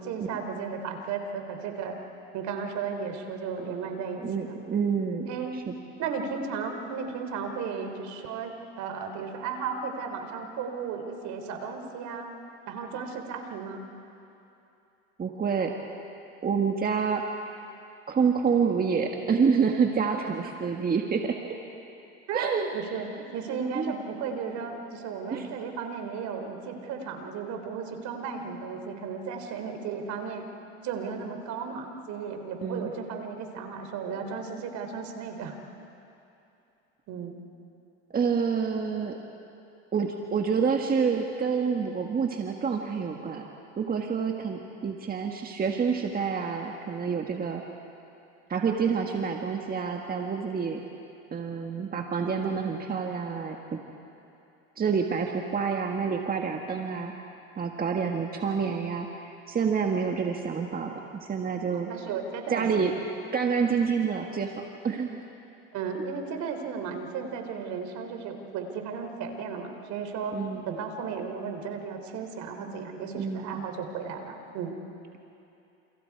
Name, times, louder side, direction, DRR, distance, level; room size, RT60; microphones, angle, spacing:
voice 1, 0.0-2.0 2.3-4.2 4.5-4.6 5.3-5.6 6.0-12.3 12.7-13.8 20.2-20.5 22.3-30.5 30.8-35.6 37.1-37.4 61.7-62.9 65.7-70.4 70.7-74.7, right 5 dB, 55° right, 5 dB, 3.7 m, -34 dB
voice 2, 4.2-5.3 5.7-5.8 15.2-15.7 16.4-17.2 18.1-21.4 22.3-22.7 23.8-23.9 25.3-25.5 32.6-32.9 38.1-39.1 39.9-43.4 43.8-47.6 48.5-50.8 51.3-53.8 54.8-57.1 57.6-61.9 62.5-65.2 70.3-70.6 73.1-73.7, right 6 dB, 25° right, 2 dB, 1.8 m, -28 dB
30.0 x 29.0 x 4.8 m, 2.8 s
supercardioid pair, 100°, 34 cm